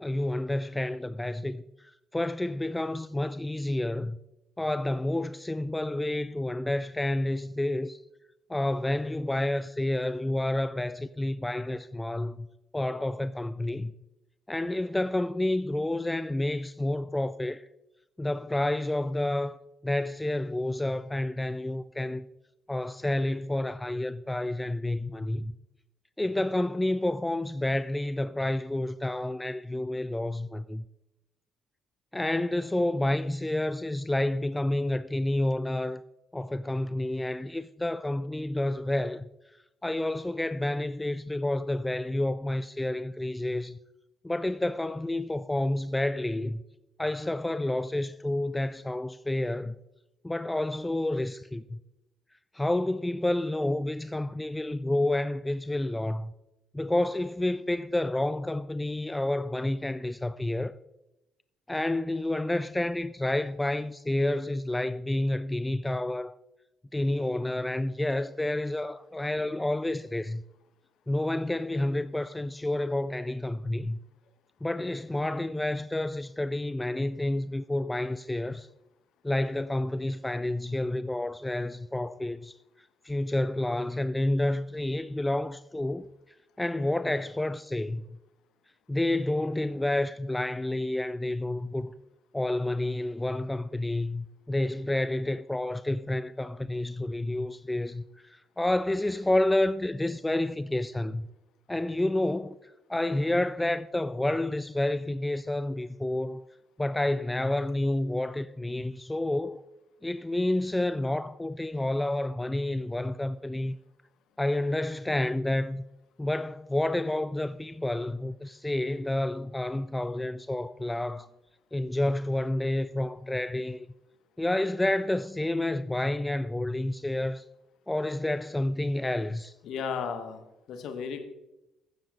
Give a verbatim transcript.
uh, you understand the basic, first it becomes much easier. Uh, the most simple way to understand is this. Uh, when you buy a share, you are uh, basically buying a small part of a company. And if the company grows and makes more profit, the price of the that share goes up, and then you can uh, sell it for a higher price and make money. If the company performs badly, the price goes down and you may lose money. And so buying shares is like becoming a tiny owner of a company. And if the company does well, I also get benefits because the value of my share increases. But if the company performs badly, I suffer losses too. That sounds fair, but also risky. How do people know which company will grow and which will not? Because if we pick the wrong company, our money can disappear. And you understand it right, buying shares is like being a teeny tower, teeny owner. And yes, there is a I'll always risk. No one can be one hundred percent sure about any company. But smart investors study many things before buying shares, like the company's financial records, sales, profits, future plans, and the industry it belongs to, and what experts say. They don't invest blindly and they don't put all money in one company. They spread it across different companies to reduce this. Uh, this is called a disverification. And you know, I heard that the word disverification before, but I never knew what it means. So it means uh, not putting all our money in one company. I understand that, but what about the people who say they'll earn thousands of lakhs in just one day from trading? Yeah, is that the same as buying and holding shares, or is that something else? Yeah, that's a very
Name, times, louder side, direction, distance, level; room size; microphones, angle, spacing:
voice 1, 0.0-4.2 4.6-8.0 8.5-12.5 12.7-13.9 14.5-17.7 18.2-22.2 22.7-25.5 26.2-30.8 32.1-36.0 36.3-39.2 39.8-43.8 44.2-46.6 47.0-49.7 50.2-51.8 52.5-56.3 56.7-60.7 61.7-66.4 66.9-70.4 71.1-74.0 74.6-78.7 79.2-82.6 83.0-86.1 86.6-88.0 88.9-91.9 92.3-101.3 101.7-102.6 102.9-106.4 106.8-109.7 110.0-113.8 114.4-115.8 116.2-121.3 121.7-123.9 124.4-127.4 127.9-129.5, left 1 dB, 10° left, 0.3 m, -29 dB
voice 2, 129.6-130.4 130.7-131.2, left 6 dB, 60° left, 1.2 m, -34 dB
14.5 x 10.5 x 2.4 m
figure-of-eight pair, 45°, 0 cm